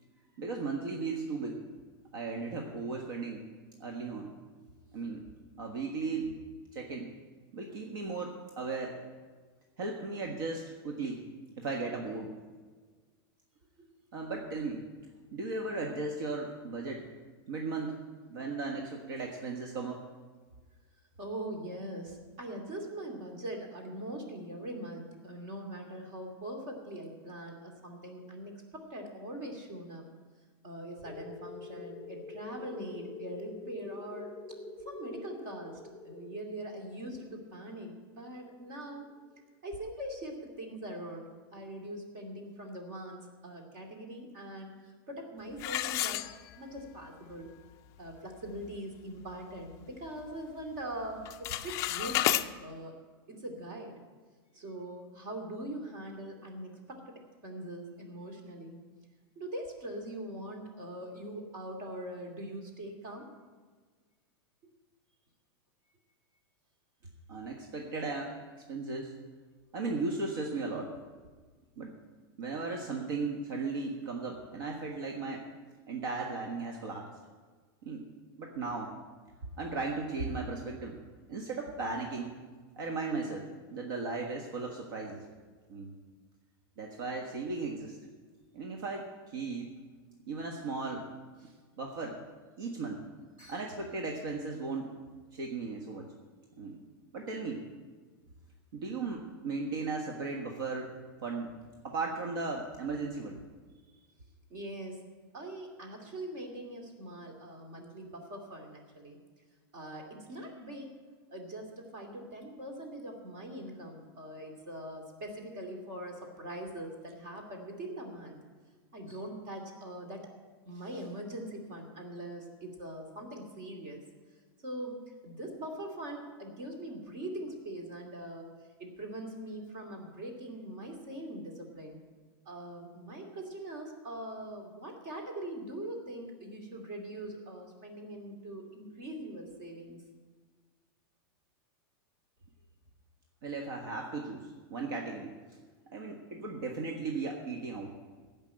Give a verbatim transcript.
Because monthly feels too big. I ended up overspending early on. I mean, a weekly check in will keep me more aware, help me adjust quickly if I get a bored. Uh, but tell me, do you ever adjust your budget mid month when the unexpected expenses come up? Oh, yes. I adjust my budget almost every month. Uh, no matter how perfectly I plan, uh, something unexpected always shown up. Uh, a sudden function, a travel need, a repair, or some medical cost. Uh, Earlier, I used to panic, but now I simply shift things around. I reduce spending from the wants uh, category and protect my savings as much as possible. Uh, flexibility is important because it isn't a strict rule, uh, it's a guide. So, how do you handle unexpected expenses emotionally? Do they stress you want uh, you out, or uh, do you stay calm? Unexpected uh, expenses, I mean, used to stress me a lot. But whenever something suddenly comes up, and I felt like my entire planning has collapsed. Hmm, But now, I'm trying to change my perspective. Instead of panicking, I remind myself that the life is full of surprises. I mean, that's why saving exists. I mean, if I keep even a small buffer each month, unexpected expenses won't shake me so much. I mean, but tell me, do you maintain a separate buffer fund apart from the emergency fund? Yes, I actually maintain a small uh, monthly buffer fund actually. Uh, it's not big, uh, just five to ten percentage of my income. Uh, it's uh, specifically for surprises that happen within the month. I don't touch uh, that my emergency fund unless it's uh, something serious. So this buffer fund uh, gives me breathing space, and uh, it prevents me from uh, breaking my saving discipline. Uh, my question is, uh, what category do you think you should reduce uh, spending in to increase your savings? Well, if I have to choose one category, I mean, it would definitely be a eating out.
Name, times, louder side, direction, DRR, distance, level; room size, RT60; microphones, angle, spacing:
voice 1, 0.4-1.6 2.1-3.5 3.8-4.3 4.9-5.3 5.6-6.3 6.7-7.1 7.5-9.0 9.8-11.2 11.6-12.3 14.1-14.9 15.3-17.1 17.5-18.0 18.3-20.0 67.3-69.1 69.7-70.9 71.8-72.0 72.4-75.5 75.9-77.1 77.8-78.1 78.4-78.9 79.6-81.0 81.3-82.3 82.8-85.2 85.7-85.9 86.8-88.0 88.5-89.7 90.3-91.1 91.8-92.2 92.6-93.0 93.5-95.0 95.3-96.1 96.6-96.8 97.1-97.6 98.7-100.9 101.2-101.5 101.8-103.4 143.4-145.4 145.9-147.9, right 3 dB, 65° right, 1 dB, 1.5 m, -36 dB
voice 2, 21.2-30.0 30.6-34.3 34.8-39.1 39.6-46.2 46.6-47.5 48.0-52.9 53.3-53.9 54.5-58.8 59.4-63.3 91.4-91.5 93.4-93.6 104.5-105.0 105.3-109.2 109.7-110.9 111.3-118.4 118.9-120.3 120.7-124.0 124.6-128.5 128.8-132.0 132.5-140.0, right 1 dB, 45° right, 2 dB, 2.6 m, -42 dB
sound 1, 31.0-39.4, left 4 dB, 10° right, 1.7 m, -47 dB
sound 2, 45.6-46.9 47.3-47.4 48.0-48.1 48.5-48.8 49.2-50.3 50.6-50.9 51.2-52.5, left 14 dB, 25° left, 0.3 m, -32 dB
16.0 x 5.5 x 8.9 m, 1.4 s
supercardioid pair, 170°, 12 cm